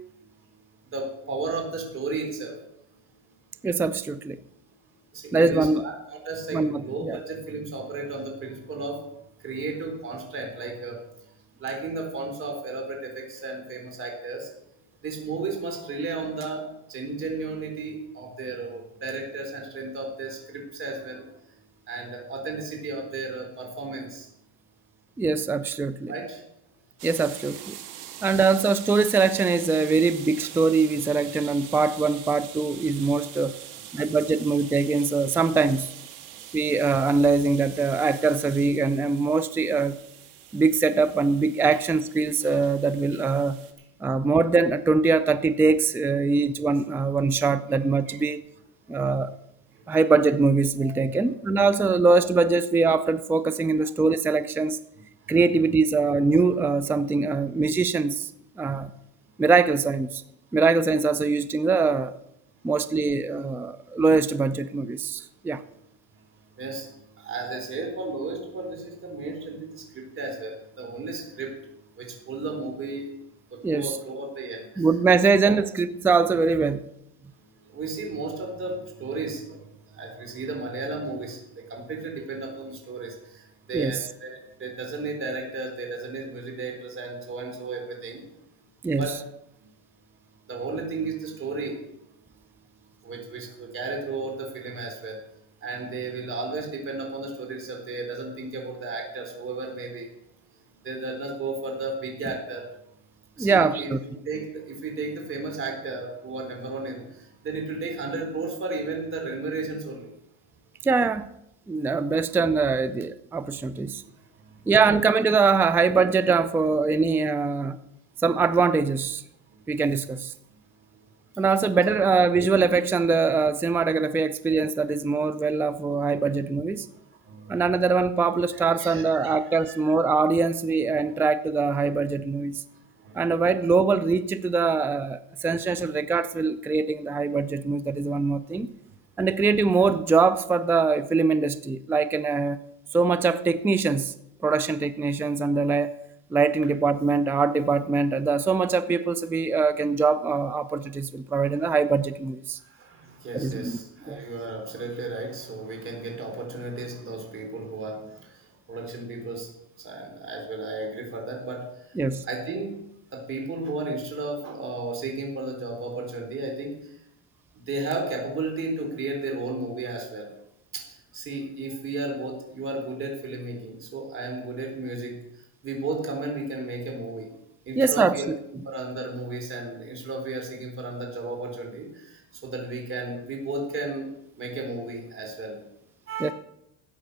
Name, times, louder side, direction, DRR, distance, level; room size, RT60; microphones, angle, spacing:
voice 1, 0.9-2.5 5.2-9.0 9.4-10.9 11.6-14.5 15.0-16.6 16.9-21.2 21.9-24.3 26.1-26.4 28.1-28.3 47.7-47.8 48.1-48.2 50.8-51.1 55.3-55.4 66.6-66.9 67.2-71.5 72.0-73.0 73.7-74.9 75.4-75.5 77.7-79.6 80.0-81.4 81.7-83.4 83.7-88.2 89.0-89.1 90.5-91.7 93.0-95.1 95.6-100.1 100.8-102.6 103.4-103.9 104.3-107.0 107.4-110.1 127.3-127.7 128.5-129.8 131.0-131.2 133.0-133.3 135.7-135.8 152.8-158.0 158.7-159.5 159.8-161.6 162.2-162.8 163.1-166.7 167.7-170.3 170.7-170.8 171.1-175.1 175.6-177.3 177.7-178.3 178.6-181.9 182.4-184.1 184.4-185.6 186.1-186.3, right 3 dB, 35° right, 1 dB, 3.9 m, -33 dB
voice 2, 3.6-4.4 5.3-5.9 6.5-7.2 25.2-26.1 27.0-27.8 28.2-33.6 33.9-35.9 36.5-40.0 40.5-43.6 44.0-48.4 48.9-49.3 49.9-54.8 55.3-58.3 58.6-58.9 59.4-60.2 60.5-62.1 62.6-65.6 73.6-74.0 74.8-76.8 83.7-84.1 88.8-89.1 103.4-104.0 110.8-111.3 111.7-114.0 114.7-117.8 118.2-119.2 119.7-120.3 121.4-126.9 127.5-132.6 133.1-138.7 139.2-142.6 142.9-144.1 144.4-145.9 146.3-152.6 153.3-153.8 154.1-154.2 162.0-162.2 177.8-178.4 186.2-186.3, right 4 dB, 5° right, 14 dB, 0.3 m, -23 dB
sound 1, 27.0-43.7, right 12 dB, 80° right, 1.7 m, -43 dB
13.0 x 8.5 x 6.7 m, 0.82 s
cardioid pair, 130°, 37 cm